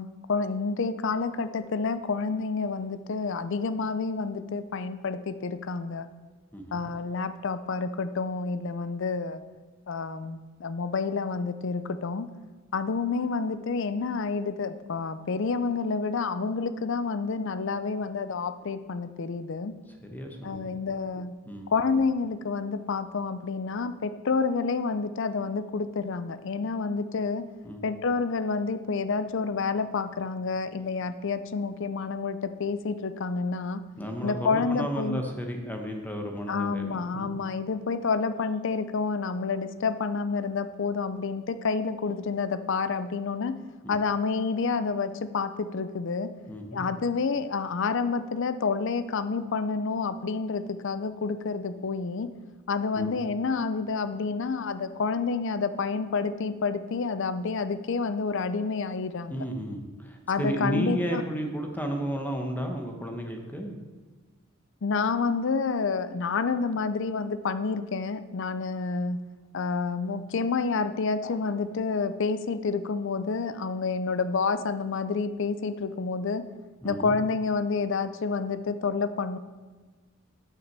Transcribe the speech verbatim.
கொ இன்றைய காலகட்டத்தில குழந்தைங்க வந்துட்டு அதிகமாவே வந்துட்டு பயன்படுத்திட்டு இருக்காங்க. அ ம்ஹ்ம். லேப்டாப்பா இருக்கட்டும், இல்ல வந்து அ மொபைலா வந்துட்டு இருக்கட்டும். அதுவுமே வந்துட்டு என்ன ஆயிடுது, ப பெரியவங்கள விட அவங்களுக்கு தான் வந்து நல்லாவே வந்து அத ஆப்ரேட் பண்ண தெரியுது. சரியா அ சொன்னீங்க. இந்த ம். குழந்தைங்களுக்கு வந்து பார்த்தோம் அப்டின்னா, பெற்றோர்களே வந்துட்டு அத வந்து குடுத்துடுறாங்க. ஏன்னா வந்துட்டு, ம். பெற்றோர்கள் வந்து இப்ப ஏதாச்சும் ஒரு வேல பார்க்குறாங்க, இல்ல யார்ட்டயாச்சும் முக்கியமானவங்கள்ட்ட பேசிட்டு இருக்காங்கன்னா, நம்மள அந்த தொல்ல குழந்தை பண்ணாம போய் இருந்தா சரி, அப்படின்ற ஒரு மனநிலையில. ஆமா, ம். ஆமா. இது போய் தொல்ல பண்ணிட்டே இருக்கவும், நம்மள டிஸ்டர்ப் பண்ணாம இருந்தா போதும் அப்டின்ட்டு கையில குடுத்துட்டு "இந்தா இத பாரு" அப்டின்னோனே, அது ம். அமைதியா அத வச்சு பார்த்துட்டு இருக்குது. ம்ஹ்ம். அதுவே அ ஆரம்பத்தில தொல்லைய கம்மி பண்ணணும் அப்டின்றதுக்காக குடுக்கறது போயி, அது வந்து ம். என்ன ஆகுது அப்டின்னா, அத குழந்தைங்க அத பயன்படுத்தி, படுத்தி அத அப்டியே அதுக்கே வந்து ஒரு அடிமை ஆயிர்றாங்க. ம். அத சரி, நீங்க கண்டிப்பா இப்படி குடுத்த அனுபவம்லாம் உண்டா உங்க குழந்தைகளுக்கு? நான் வந்து நானும் இந்த மாதிரி வந்து பண்ணியிருக்கேன். நானு அ முக்கியமா யார்ட்டயாச்சும் வந்துட்டு பேசிட்டு இருக்கும்போது, அவங்க என்னோட பாஸ் அந்த மாதிரி பேசிட்டு இருக்கும்போது, இந்த ம்ஹ்ம். குழந்தைங்க வந்து ஏதாச்சும் வந்துட்டு தொல்ல பண்ணும்.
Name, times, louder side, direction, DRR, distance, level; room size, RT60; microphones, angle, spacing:
voice 1, 0.0-6.1 6.7-9.4 9.9-12.3 12.7-19.7 20.4-21.3 21.7-27.5 27.8-33.8 34.2-35.2 36.5-43.6 43.9-46.3 46.7-52.3 52.7-59.5 60.3-61.2 64.8-69.2 69.5-76.4 76.8-79.4, left 4 dB, 60° left, 12 dB, 0.5 m, -29 dB
voice 2, 20.0-20.7 21.5-21.7 27.6-27.8 34.0-37.4 43.8-44.0 46.5-46.9 52.9-53.1 59.3-63.8 76.8-77.2, equal, 10° left, 3 dB, 1.1 m, -33 dB
9.3 x 6.1 x 6.7 m, 1.3 s
head